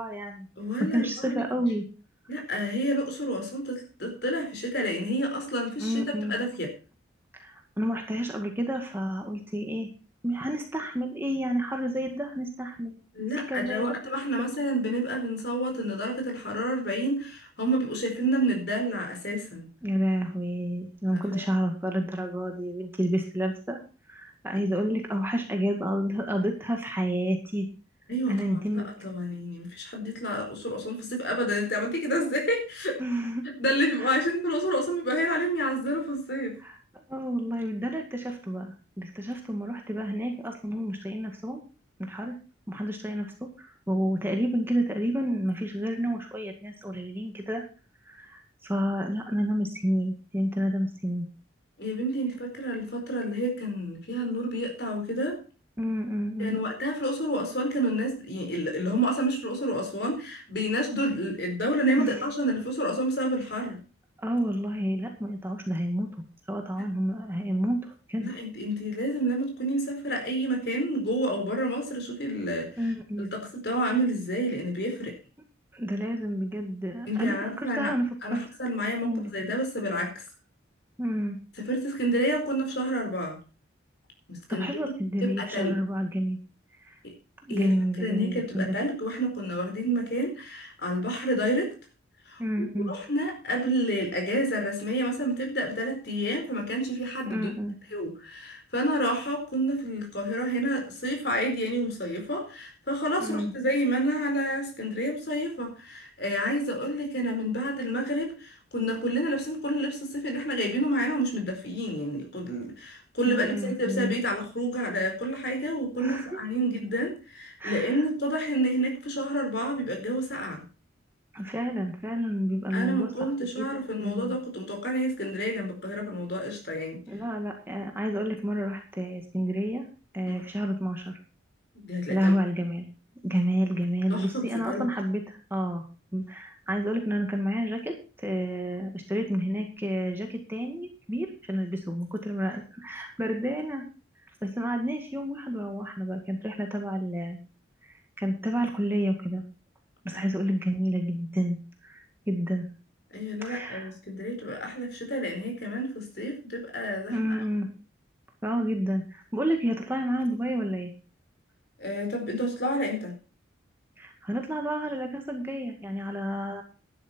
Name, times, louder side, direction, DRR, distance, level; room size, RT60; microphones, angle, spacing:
voice 1, 0.0-0.5 0.9-1.8 5.8-6.4 7.3-9.9 10.2-13.0 13.3-13.9 14.4-14.5 19.8-23.8 24.1-27.7 28.3-28.9 33.0-33.5 34.0-34.1 36.6-36.7 37.1-41.6 42.1-42.3 42.7-47.6 48.1-51.3 55.8-56.6 62.0-62.2 64.2-68.3 72.8-73.4 75.7-78.4 79.0-79.3 81.0-81.4 84.5-86.4 86.8-87.0 87.4-88.7 92.4-92.9 97.3-97.7 103.2-103.5 113.3-114.1 116.0-116.3 117.6-118.0 121.3-123.1 123.6-123.7 124.0-124.4 127.1-129.8 130.1-131.2 132.1-132.9 133.2-135.8 136.1-143.8 144.4-147.4 147.8-149.4 150.0-152.7 153.4-153.9 157.1-157.7 158.4-160.9 164.0-166.6, equal, 10° right, 3 dB, 2.0 m, -30 dB
voice 2, 0.6-1.4 2.3-6.7 13.1-19.7 21.3-21.4 24.6-24.7 28.1-33.0 33.6-36.6 51.8-55.4 56.4-63.8 66.8-66.9 68.2-72.8 73.2-75.2 77.1-77.9 78.2-80.2 81.6-83.4 84.3-84.7 85.2-85.8 87.0-87.1 87.5-91.8 92.3-92.4 92.9-97.5 97.9-120.6 122.7-127.0 130.3-130.4 131.7-132.3 134.1-134.9 150.1-150.3 153.1-157.2 161.8-163.1, equal, 55° left, 3 dB, 4.6 m, -29 dB
12.0 x 11.0 x 4.4 m, 0.33 s
head